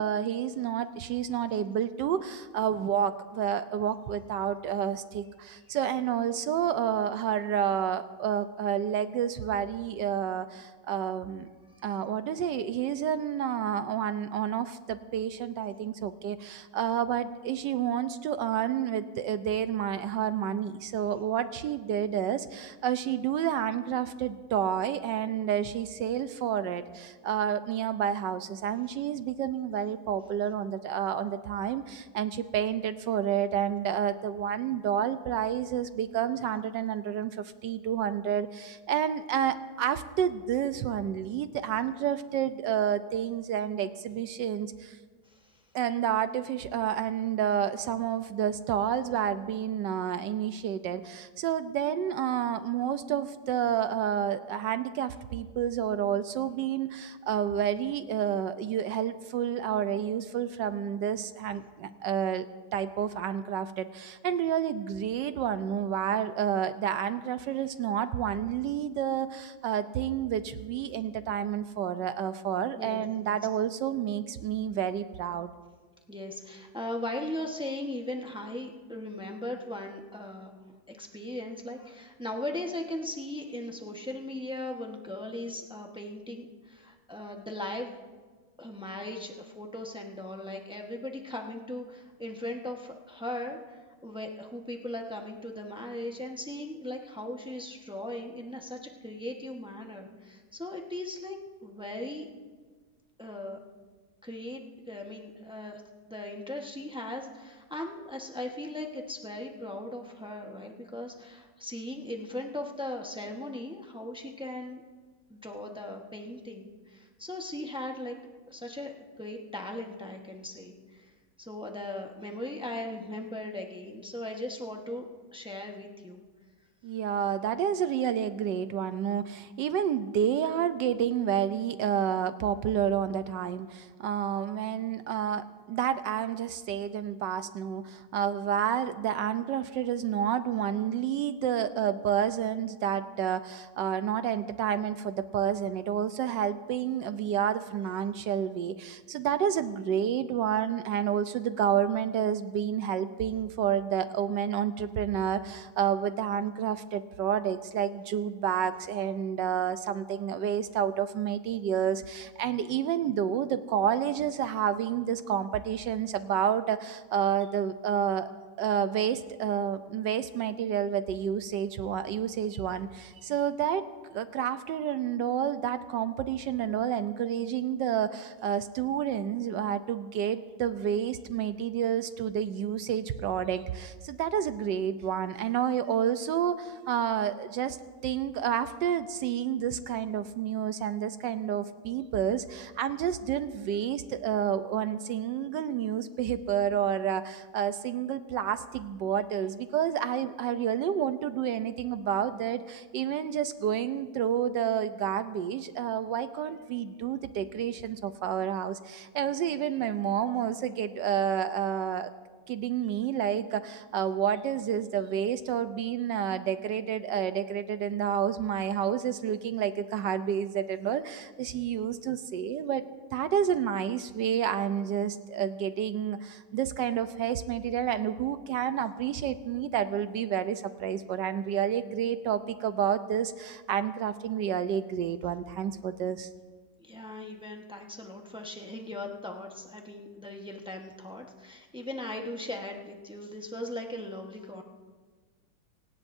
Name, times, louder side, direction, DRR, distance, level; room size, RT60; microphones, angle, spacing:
voice 1, 0.0-11.5 11.8-45.0 45.7-62.5 62.7-75.5 126.8-168.3 168.6-173.8 174.1-187.8 188.0-212.1 212.5-222.8 223.1-236.3, right 9 dB, 75° right, 11 dB, 1.2 m, -29 dB
voice 2, 72.8-73.4 76.1-87.9 88.6-102.3 103.2-103.6 104.2-114.8 115.3-118.2 118.5-121.1 121.4-126.2 236.8-244.6, left 1 dB, 5° right, 2 dB, 0.8 m, -38 dB
25.0 x 17.5 x 2.7 m, 1.4 s
omnidirectional pair, 2.1 m